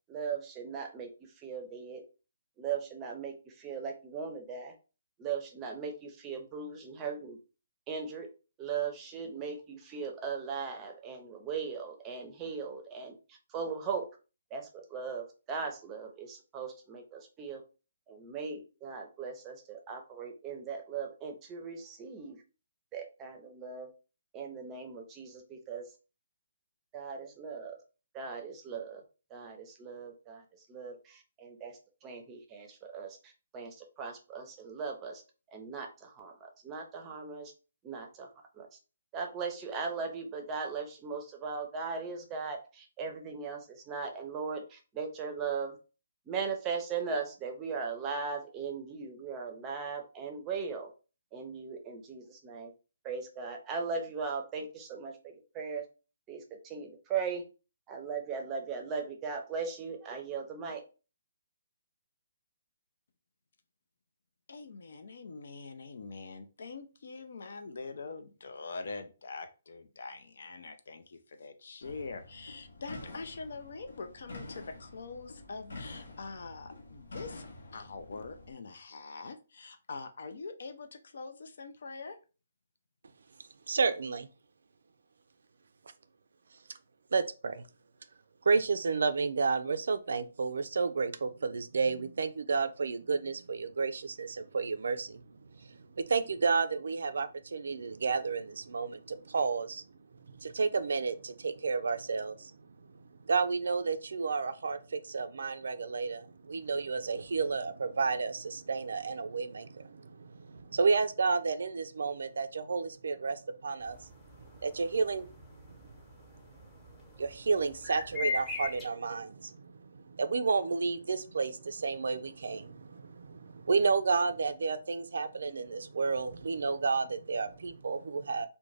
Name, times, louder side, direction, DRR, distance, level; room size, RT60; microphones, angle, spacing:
voice 1, 0.1-2.0 2.6-4.7 5.2-7.4 7.9-8.3 8.6-14.1 14.5-17.6 18.1-22.4 22.9-23.9 24.3-25.9 26.9-27.8 28.1-29.0 29.3-35.2 35.5-37.5 37.8-38.8 39.1-45.8 46.3-50.9 51.3-52.7 53.0-55.9 56.3-57.4 57.9-60.8, right 5 dB, 20° right, 3 dB, 0.6 m, -38 dB
voice 2, 64.5-82.2, left 4 dB, 65° left, 8 dB, 0.5 m, -44 dB
sound 1, 71.8-78.5, left 2 dB, 80° left, 0.9 m, -48 dB
voice 3, 83.7-84.3 87.1-87.6 88.5-95.2 95.5-99.8 100.3-102.5 103.2-114.1 114.4-115.3 115.7-115.8 117.2-128.5, right 4 dB, 70° right, 11 dB, 0.3 m, -31 dB
sound 2, 113.9-118.9, left 4 dB, 10° left, 0.9 m, -38 dB
2.5 x 2.2 x 3.2 m, 0.34 s
hypercardioid pair, 150°, 0 cm